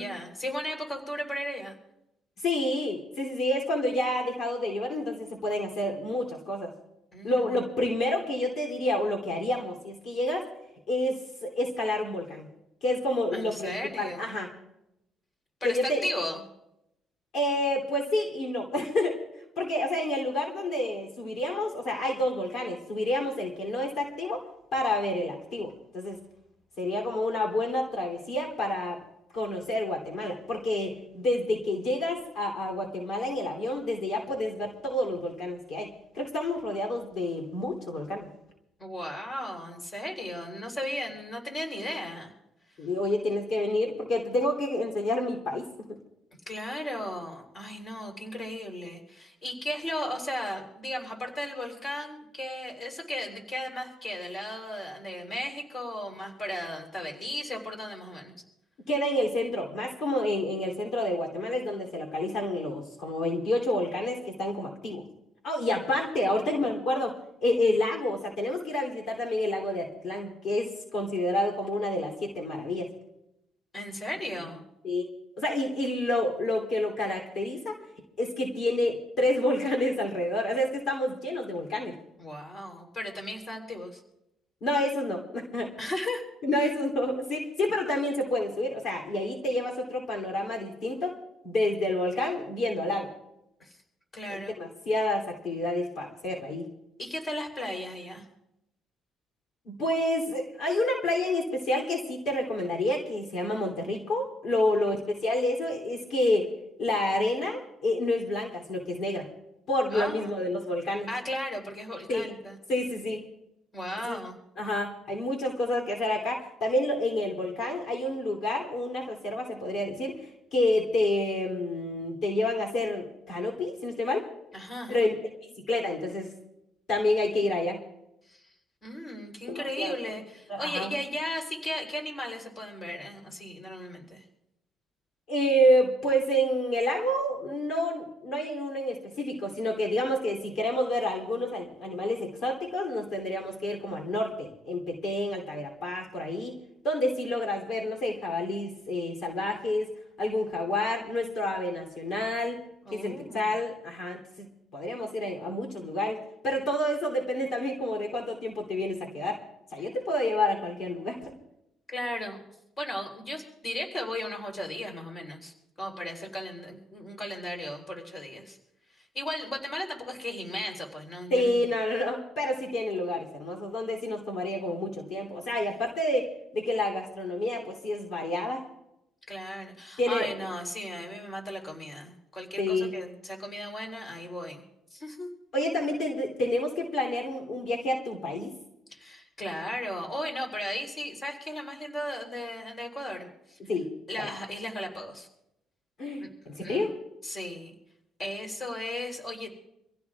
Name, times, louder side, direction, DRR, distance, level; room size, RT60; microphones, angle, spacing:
voice 1, 0.0-1.8 7.1-7.6 13.3-14.3 15.6-16.4 38.8-42.3 46.5-58.3 73.7-74.6 82.2-84.0 85.8-86.2 93.6-93.8 94.1-94.5 97.0-98.3 104.7-104.9 109.9-110.4 111.1-112.6 113.7-114.4 124.5-125.1 128.3-128.4 128.8-134.2 152.9-153.5 161.9-162.4 162.8-168.6 169.0-171.6 175.6-175.7 179.3-184.6 184.9-185.3 188.9-193.6 194.1-195.3 196.2-196.3 196.6-196.8 197.2-197.7 198.2-199.6, left 1 dB, 30° left, 3 dB, 3.6 m, -36 dB
voice 2, 2.4-6.7 7.2-10.5 10.9-12.5 12.8-14.5 15.6-16.0 17.3-19.2 19.6-24.4 24.7-26.2 26.8-29.0 29.3-38.3 42.8-45.9 58.9-65.0 65.4-67.2 67.4-72.9 74.8-75.0 75.4-77.8 78.2-81.9 84.6-85.7 86.4-91.2 91.4-93.1 94.3-96.7 99.6-106.5 106.8-109.3 109.7-111.1 112.1-112.3 112.7-113.2 114.1-114.2 114.6-124.3 124.9-125.2 125.7-126.3 126.9-127.8 129.5-129.9 130.5-130.9 135.3-146.5 146.8-149.9 150.2-152.6 152.9-154.5 154.7-159.4 159.7-161.3 171.3-178.6 180.0-180.3 182.6-182.9 185.5-188.5 193.6-193.9 194.2-194.3 196.0-196.2 196.5-197.0, left 1 dB, 60° left, 1 dB, 3.1 m, -29 dB
26.0 x 16.0 x 2.5 m, 0.84 s
cardioid pair, 115°, 0 cm